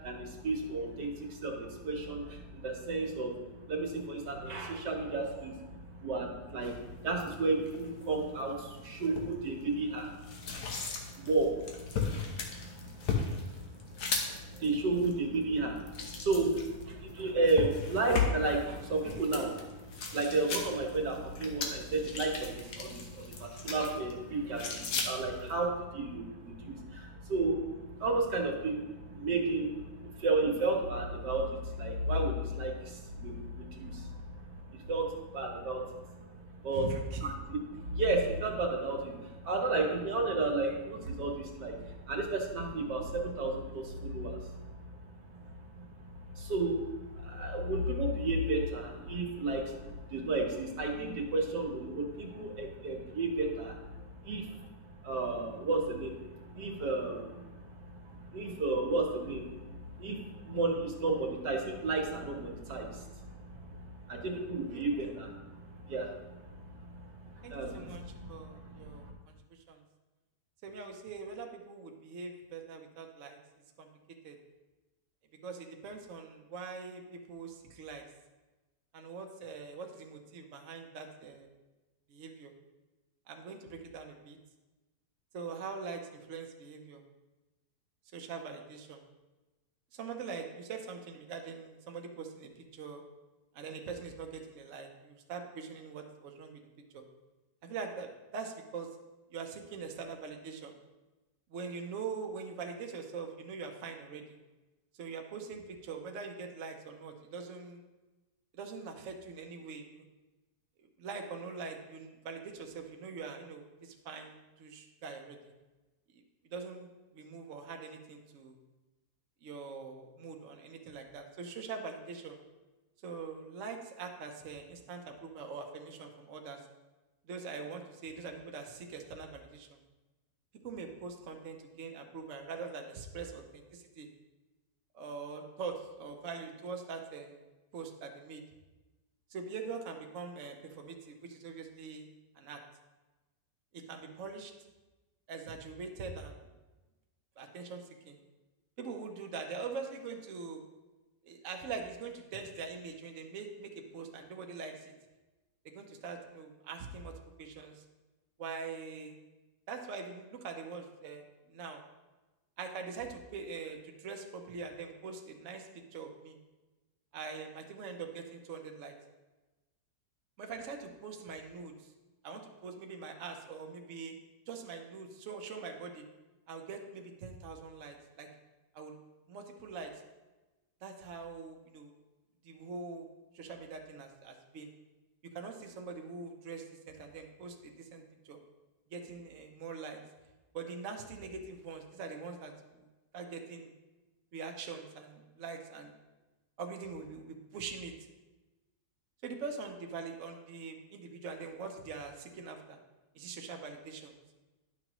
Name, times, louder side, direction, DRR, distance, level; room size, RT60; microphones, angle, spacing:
voice 1, 0.0-36.9 37.5-69.1, right 2 dB, 90° right, 1 dB, 1.8 m, -33 dB
sound 1, 6.6-25.7, left 5 dB, 75° left, 1.6 m, -38 dB
voice 2, 36.7-37.3 52.3-52.4 64.7-65.1 67.4-69.8 70.6-73.4 73.8-73.9 74.2-74.4 75.4-78.0 78.9-81.5 82.1-82.5 83.3-84.4 85.3-87.0 88.1-89.0 89.9-93.0 93.5-96.6 96.9-97.0 97.6-98.9 99.3-100.8 101.5-104.4 105.0-107.8 108.5-110.0 111.0-115.5 116.4-118.6 119.4-122.4 123.0-126.6 127.2-129.8 130.6-134.1 134.9-137.4 137.7-138.4 139.3-142.1 142.3-142.6 143.9-144.5 145.3-146.5 147.4-148.2 148.8-150.6 151.2-154.9 155.6-157.1 157.4-157.8 158.4-159.1 159.7-161.8 162.6-166.4 167.1-168.9 170.4-171.9 172.2-174.1 174.5-176.0 176.5-178.3 178.7-179.0 179.3-179.9 180.8-181.9 182.4-183.1 183.3-184.7 185.3-188.4 188.9-190.0 190.5-192.9 193.1-193.7 194.3-195.9 196.6-197.9 199.2-202.8 203.1-204.2, right 5 dB, 55° right, 3 dB, 1.0 m, -43 dB
10.5 x 6.0 x 3.0 m, 1.1 s
omnidirectional pair, 1.8 m